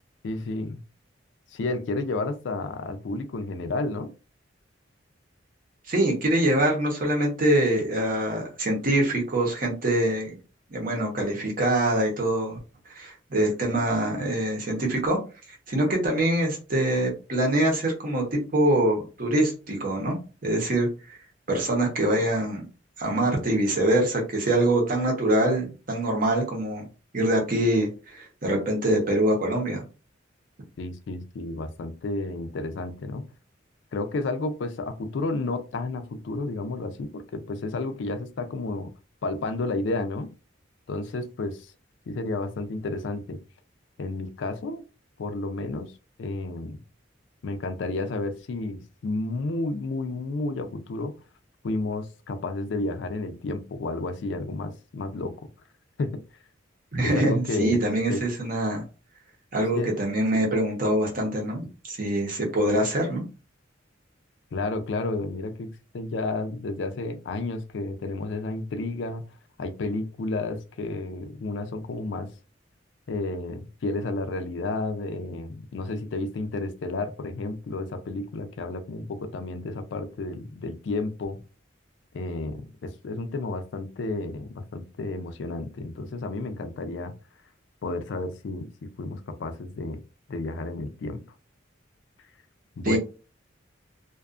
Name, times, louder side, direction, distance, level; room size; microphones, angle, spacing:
voice 1, 0.2-0.8 1.5-4.1 30.8-33.3 33.9-38.9 39.2-40.3 40.9-41.7 42.1-43.4 44.0-44.8 45.2-45.9 46.2-46.8 47.4-51.2 51.6-55.5 56.0-56.2 57.0-57.8 58.1-58.2 59.7-59.9 64.5-69.2 69.6-72.3 73.1-81.4 82.1-87.1 87.8-90.0 90.3-91.2 92.8-93.0, left 2 dB, 65° left, 0.4 m, -31 dB
voice 2, 5.9-10.4 10.7-12.6 12.9-15.2 15.7-20.2 20.4-21.2 21.5-22.6 23.0-26.9 27.1-29.8 56.9-58.8 59.5-63.2 92.8-93.0, right 1 dB, 45° right, 0.8 m, -24 dB
2.5 x 2.3 x 2.4 m
head